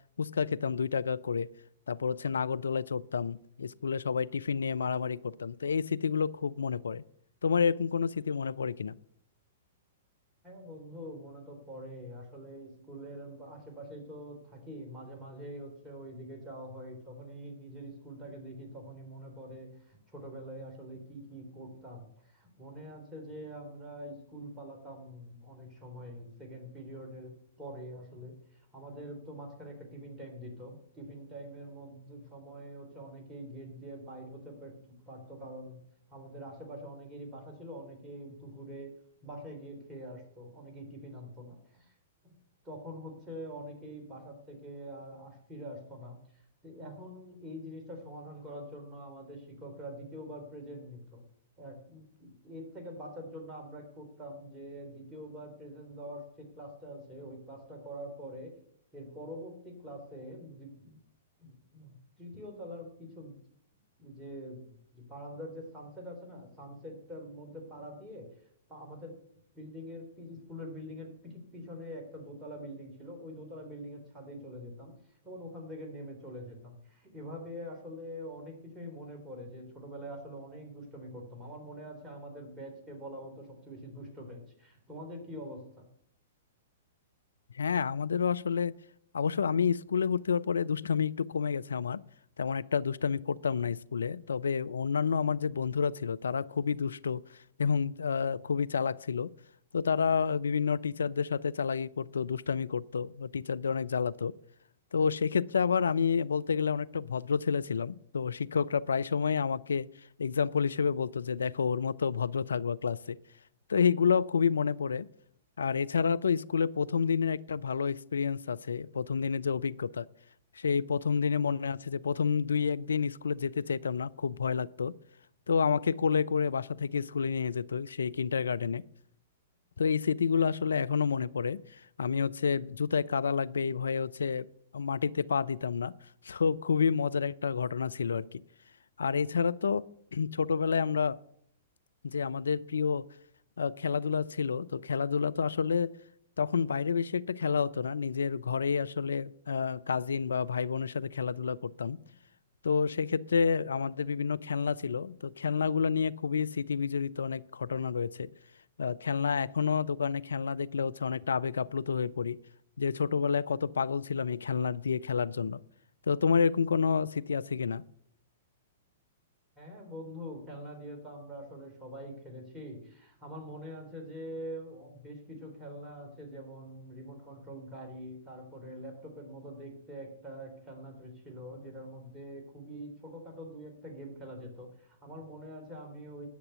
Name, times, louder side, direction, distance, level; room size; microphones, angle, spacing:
voice 1, 0.2-1.5 1.9-7.0 7.4-8.9 87.5-88.7 89.1-92.0 92.4-97.2 97.6-99.3 99.7-104.3 104.9-109.9 110.2-113.2 113.7-115.1 115.6-120.1 120.6-124.9 125.5-128.8 129.8-134.5 134.7-135.9 136.2-138.4 139.0-139.8 140.1-141.2 142.0-143.1 143.6-145.9 146.4-152.0 152.6-158.3 158.8-162.4 162.8-165.6 166.1-167.8, left 6 dB, 75° left, 0.4 m, -29 dB
voice 2, 10.4-35.8 36.1-38.9 39.2-41.9 42.2-42.3 42.6-51.2 51.6-58.5 58.9-61.0 61.4-63.4 64.0-68.3 68.7-69.2 69.5-85.8 152.0-152.1 169.6-186.3, equal, 15° right, 3.6 m, -45 dB
10.5 x 6.7 x 8.0 m
figure-of-eight pair, 110°, 0 cm